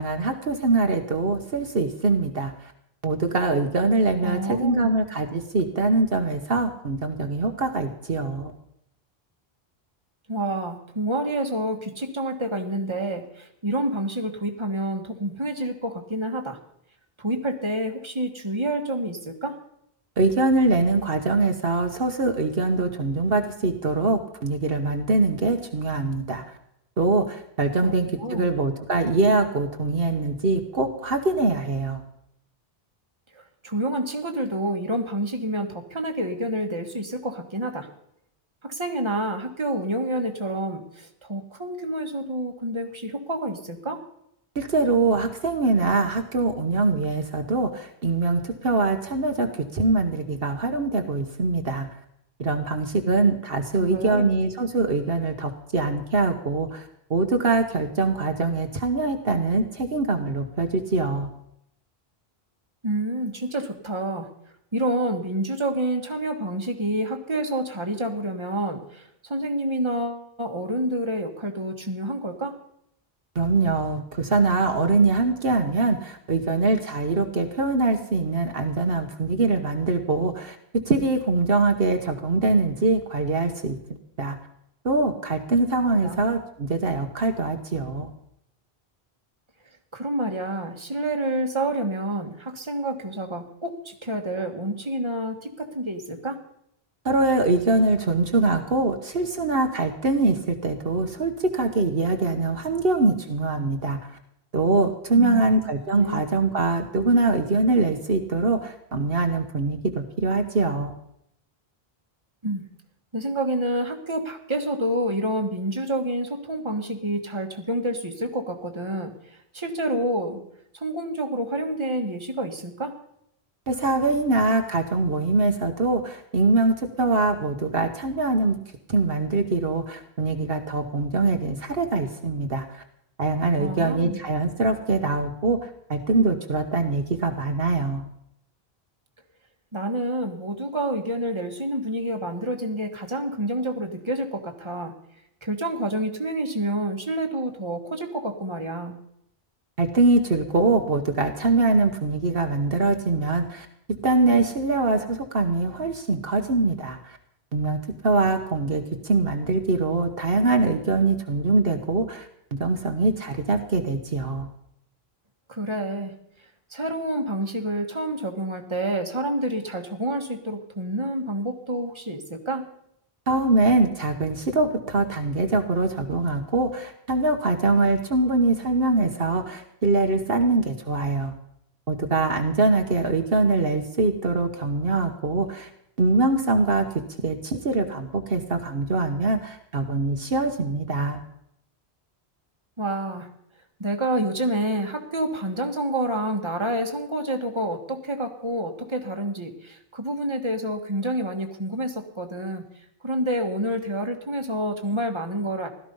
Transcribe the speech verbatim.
학교 생활에도 쓸 수 있습니다. 모두가 의견을 내며 어. 책임감을 가질 수 있다는 점에서 긍정적인 효과가 있지요. 와, 동아리에서 규칙 정할 때가 있는데 이런 방식을 도입하면 더 공평해질 것 같기는 하다. 도입할 때 혹시 주의할 점이 있을까? 의견을 내는 과정에서 소수 의견도 존중받을 수 있도록 분위기를 만드는 게 중요합니다. 또 결정된 어. 규칙을 모두가 이해하고 동의했는지 꼭 확인해야 해요. 조용한 친구들도 이런 방식이면 더 편하게 의견을 낼 수 있을 것 같긴 하다. 학생회나 학교 운영위원회처럼 더 큰 규모에서도 근데 혹시 효과가 있을까? 실제로 학생회나 학교 운영위에서도 익명 투표와 참여적 규칙 만들기가 활용되고 있습니다. 이런 방식은 다수 그래. 의견이 소수 의견을 덮지 않게 하고 모두가 결정 과정에 참여했다는 책임감을 높여주지요. 음, 진짜 좋다. 이런 민주적인 참여 방식이 학교에서 자리 잡으려면 선생님이나 어른들의 역할도 중요한 걸까? 그럼요. 교사나 어른이 함께하면 의견을 자유롭게 표현할 수 있는 안전한 분위기를 만들고 규칙이 공정하게 적용되는지 관리할 수 있습니다. 또 갈등 상황에서 중재자 역할도 하지요. 그런 말이야. 신뢰를 쌓으려면 학생과 교사가 꼭 지켜야 될 원칙이나 팁 같은 게 있을까? 서로의 의견을 존중하고 실수나 갈등이 있을 때도 솔직하게 이야기하는 환경이 중요합니다. 또 투명한 음, 결정 그래. 과정과 누구나 의견을 낼 수 있도록 격려하는 분위기도 필요하지요. 음. 내 생각에는 학교 밖에서도 이런 민주적인 소통 방식이 잘 적용될 수 있을 것 같거든. 실제로 성공적으로 활용된 예시가 있을까? 회사 회의나 가족 모임에서도 익명 투표와 모두가 참여하는 규칙 만들기로 분위기가 더 공정해진 사례가 있습니다. 다양한 의견이 아, 자연스럽게 나오고 갈등도 줄었다는 얘기가 많아요. 나는 모두가 의견을 낼 수 있는 분위기가 만들어지는 게 가장 긍정적으로 느껴질 것 같아. 결정 과정이 투명해지면 신뢰도 더 커질 것 같고 말이야. 갈등이 줄고 모두가 참여하는 분위기가 만들어지면 집단 내 신뢰와 소속감이 훨씬 커집니다. 익명 투표와 공개 규칙 만들기로 다양한 의견이 존중되고 공정성이 자리 잡게 되지요. 그래. 새로운 방식을 처음 적용할 때 사람들이 잘 적응할 수 있도록 돕는 방법도 혹시 있을까? 처음엔 작은 시도부터 단계적으로 적용하고 참여 과정을 충분히 설명해서 신뢰를 쌓는 게 좋아요. 모두가 안전하게 의견을 낼 수 있도록 격려하고 익명성과 규칙의 취지를 반복해서 강조하면 적응이 쉬워집니다. 와, 내가 요즘에 학교 반장 선거랑 나라의 선거 제도가 어떻게 같고 어떻게 다른지 그 부분에 대해서 굉장히 많이 궁금했었거든. 그런데 오늘 대화를 통해서 정말 많은 걸 알-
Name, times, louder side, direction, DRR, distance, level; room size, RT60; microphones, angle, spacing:
voice 1, 0.0-2.7 3.0-8.5 20.2-26.4 27.0-32.0 44.5-51.9 52.4-61.3 73.3-80.6 80.9-83.8 84.2-84.4 84.8-88.1 97.0-104.2 104.5-110.9 123.7-128.6 128.9-132.8 133.2-138.1 149.8-153.7 154.0-157.2 157.5-164.5 173.3-181.4 181.9-185.7 186.0-186.9 187.2-191.2, right 3 dB, 65° right, 5 dB, 1.4 m, -23 dB
voice 2, 4.2-5.0 10.3-16.6 17.2-19.6 27.8-27.9 28.2-28.5 33.3-37.9 38.6-44.0 53.8-54.3 62.8-64.3 64.7-72.6 86.0-86.2 89.9-96.4 105.1-105.6 106.0-106.2 112.4-112.7 113.1-120.4 120.7-123.0 133.6-134.2 139.7-144.9 145.4-149.0 165.5-166.2 166.7-172.7 192.8-193.3 193.8-202.7 203.0-205.7, right 1 dB, 30° right, 3 dB, 1.8 m, -28 dB
16.5 x 13.0 x 5.5 m, 0.74 s
omnidirectional pair, 1.0 m